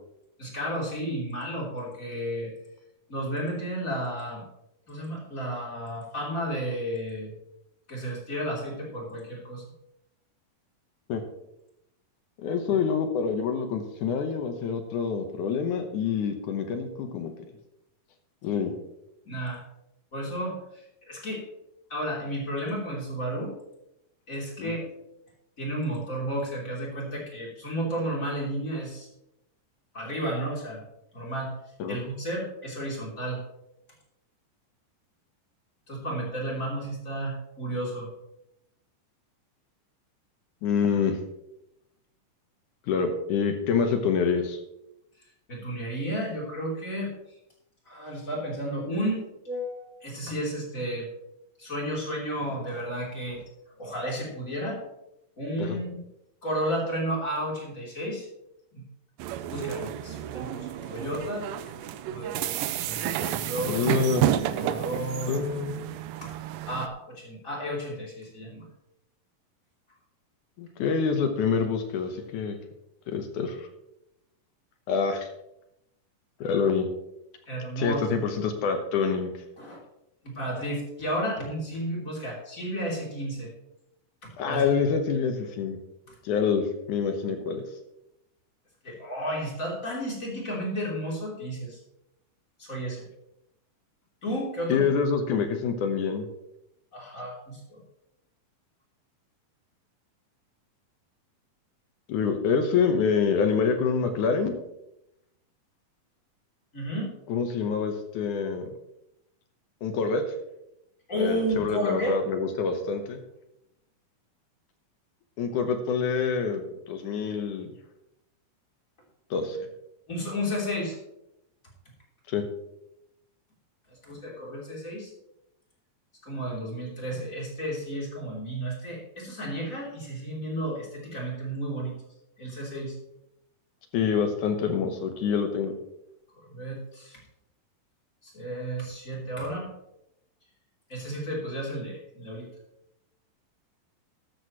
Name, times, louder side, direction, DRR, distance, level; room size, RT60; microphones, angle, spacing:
voice 1, 0.4-2.5 3.1-4.5 4.9-7.3 7.9-9.6 19.3-19.6 20.1-21.4 21.9-23.5 24.3-24.8 25.6-29.1 29.9-30.8 31.1-31.5 31.9-33.4 35.9-38.1 45.5-47.1 47.9-51.1 51.6-53.4 53.8-54.8 55.4-56.0 56.4-58.3 58.7-58.8 59.5-61.5 62.1-64.0 64.6-65.5 66.2-66.3 66.7-68.7 77.5-78.2 79.6-79.8 80.2-83.5 84.2-84.7 88.8-91.8 92.6-93.1 94.2-94.9 96.9-97.8 106.7-107.1 111.1-112.2 120.1-121.0 123.9-125.1 126.2-131.9 132.4-133.0 136.4-137.2 138.2-139.7 140.9-142.5, equal, 25° left, -3 dB, 3.5 m, -32 dB
voice 2, 12.4-17.3 18.4-18.8 24.6-24.7 31.8-32.0 40.6-41.2 42.9-44.6 55.6-55.8 63.6-64.2 65.3-65.9 70.6-72.6 73.1-73.7 74.9-75.3 76.4-76.9 77.8-79.3 84.4-85.8 86.2-87.6 94.7-96.3 102.1-104.5 107.3-108.7 109.8-110.2 111.2-113.2 115.4-117.7 119.3-119.6 122.3-122.5 133.9-135.7, left 6 dB, 70° left, 6 dB, 2.4 m, -26 dB
sound 1, 59.2-66.9, right 12 dB, 85° right, 2.3 m, -31 dB
13.5 x 12.5 x 3.1 m, 0.84 s
omnidirectional pair, 4.0 m